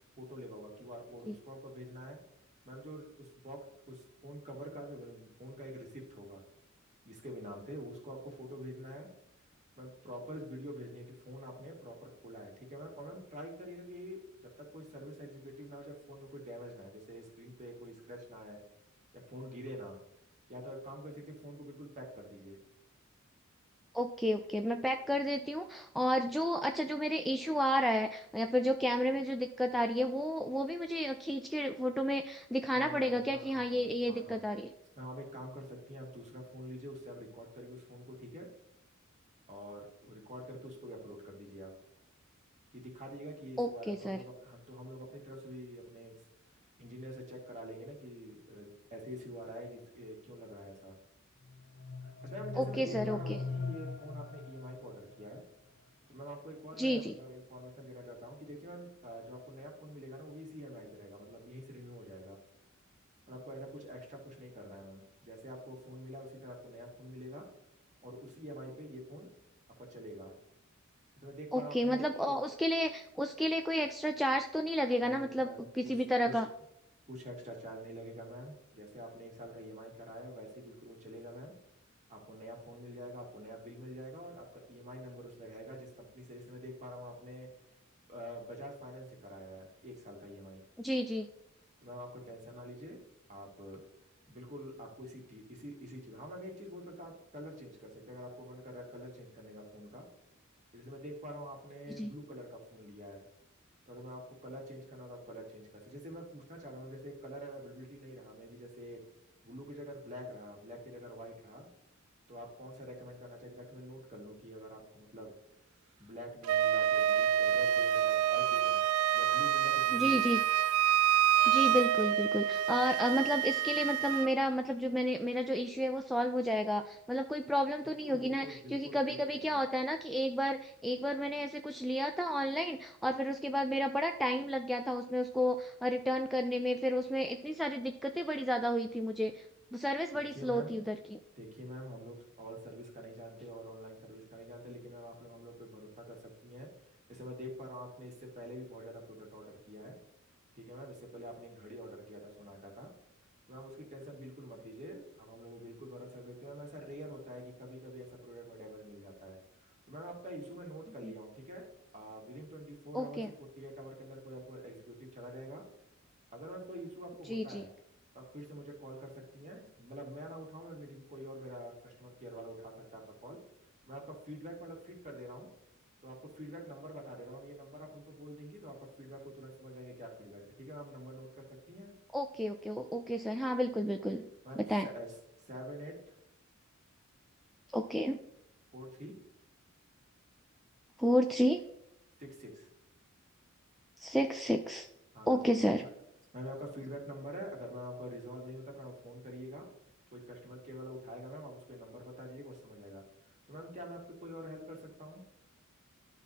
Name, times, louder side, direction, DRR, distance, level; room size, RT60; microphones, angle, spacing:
voice 1, 0.2-2.2 2.6-6.4 7.0-9.1 9.8-18.6 19.1-20.0 20.5-22.6 32.7-34.4 35.0-38.5 39.5-41.7 42.7-46.2 46.8-51.0 52.0-55.4 56.1-62.4 63.3-67.5 68.0-69.3 69.8-70.3 71.2-72.4 75.0-76.4 77.1-81.5 82.1-87.5 88.1-90.6 91.8-93.0 93.3-93.8 94.3-100.1 100.7-103.2 103.9-109.0 109.4-111.6 112.3-115.3 116.0-118.8 119.1-120.4 127.8-129.6 140.1-140.8 141.4-146.7 147.1-149.9 150.6-152.9 153.5-161.7 161.9-165.6 166.3-167.7 168.1-173.4 173.9-175.5 176.0-181.9 184.4-186.1 188.7-189.2 192.2-192.7 195.1-195.4 195.8-195.9 196.3-199.7 200.1-203.0 203.5-205.2, equal, 35° right, 0 dB, 2.0 m, -47 dB
voice 2, 23.9-34.7 43.6-44.2 52.6-53.2 56.8-57.1 71.5-76.5 90.8-91.3 101.9-102.1 119.9-120.4 121.5-139.5 139.7-141.0 161.0-161.1 162.9-163.3 167.3-167.6 182.1-184.3 184.7-184.9 187.7-188.2 191.0-191.6 194.0-194.9 195.3-195.8, equal, ahead, 4 dB, 0.3 m, -32 dB
sound 1, 51.4-55.4, left 4 dB, 45° left, 0.6 m, -41 dB
Wind instrument woodwind instrument, 116.4-124.3, right 11 dB, 80° right, 0.3 m, -28 dB
12.0 x 4.1 x 4.1 m, 0.80 s
head